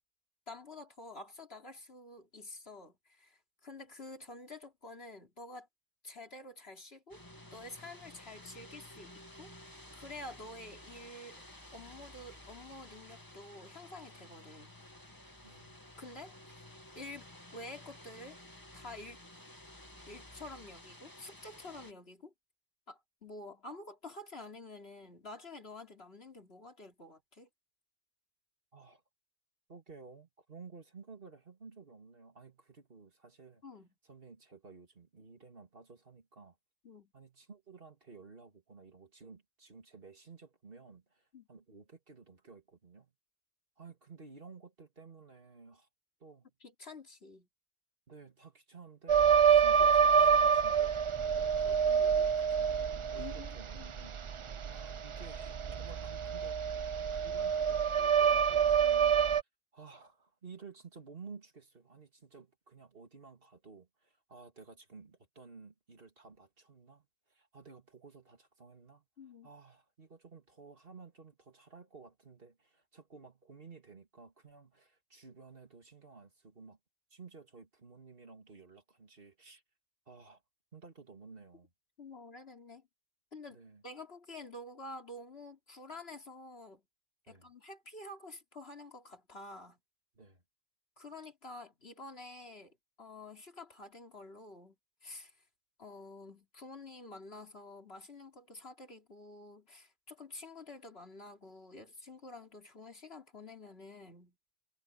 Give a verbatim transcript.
남보다 더 앞서 나갈 수 있어. 근데 그 전제 조건은 너가 제대로 잘 쉬고, 너의 삶을 잘 즐길 수 있고, 그래야 너의 일, 업무도, 업무 능력도 향상이 되거든. 근데 일 외의 것들을 다 일, 일처럼 여기고, 숙제처럼 여기고, 아, 뭐, 아무것도 하지 않으면은 나중에 너한테 남는 게 뭐가 될 것 같아? 아, 그러게요. 그런 걸 생각을 해본 적이 없네요. 아니, 그리고 사실 응, 선배님 제가 요즘 이 일에만 빠져 사니까 응, 아니, 친구들한테 연락 오거나 이런 거 지금, 지금 제 메신저 보면 응. 한 오백 개도 넘게 와 있거든요. 아니, 근데 이런 것들 때문에 하, 또, 귀찮지. 네, 다 귀찮은데 심지어 제가 친한 친구가 저한테 그럴 거면 연락하지 마. 뭐 이렇게 아, 이게 정말 아니 근데 그럼에도 불구하고 저는 아, 일을 진짜 못 멈추겠어요. 아니 진짜 그냥 어디만 가도 아, 내가 지금 어떤 일을 다 마쳤나? 아, 내가 보고서 다 작성했나? 응, 아, 이거 조금 더 하면 좀 더 잘할 것 같은데 자꾸 막 고민이 되니까 그냥 주변에도 신경 안 쓰고 막 심지어 저희 부모님이랑도 연락한 지 아, 한 달도 넘었네요. 정말 오래됐네. 근데 네, 내가 보기엔 너가 너무 불안해서 네, 약간 회피하고 싶어 하는 것 같아. 네, 그러니까 이번에 어, 휴가 받은 걸로 어, 부모님 만나서 맛있는 것도 사드리고 조금 친구들도 만나고 여자친구랑도 좋은 시간 보내면은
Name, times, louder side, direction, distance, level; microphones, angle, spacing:
voice 1, 0.5-5.7 6.0-7.2 7.5-11.4 11.7-14.7 15.5-15.6 16.0-16.7 16.9-17.3 17.5-18.4 18.7-19.2 20.1-22.3 22.9-27.5 33.6-33.9 36.8-37.1 41.3-41.5 46.6-47.5 53.2-54.1 69.2-69.5 82.0-82.8 83.3-86.8 87.3-89.8 91.0-94.7 95.0-95.4 95.8-104.4, left 2 dB, 85° left, 3.6 m, -49 dB
sound 1, 7.1-21.9, left 1 dB, 20° left, 2.3 m, -53 dB
voice 2, 15.4-15.8 28.7-29.0 29.7-33.6 34.1-36.6 37.1-43.1 43.8-45.9 46.2-46.5 48.1-52.7 53.1-54.2 54.7-59.4 59.7-69.0 69.4-76.8 77.1-79.6 80.1-80.4 80.7-81.7 83.5-83.8 87.3-87.5 90.1-90.4, right 4 dB, 65° right, 2.9 m, -54 dB
sound 2, 49.1-59.4, right 7 dB, 45° right, 0.4 m, -27 dB
omnidirectional pair, 1.0 m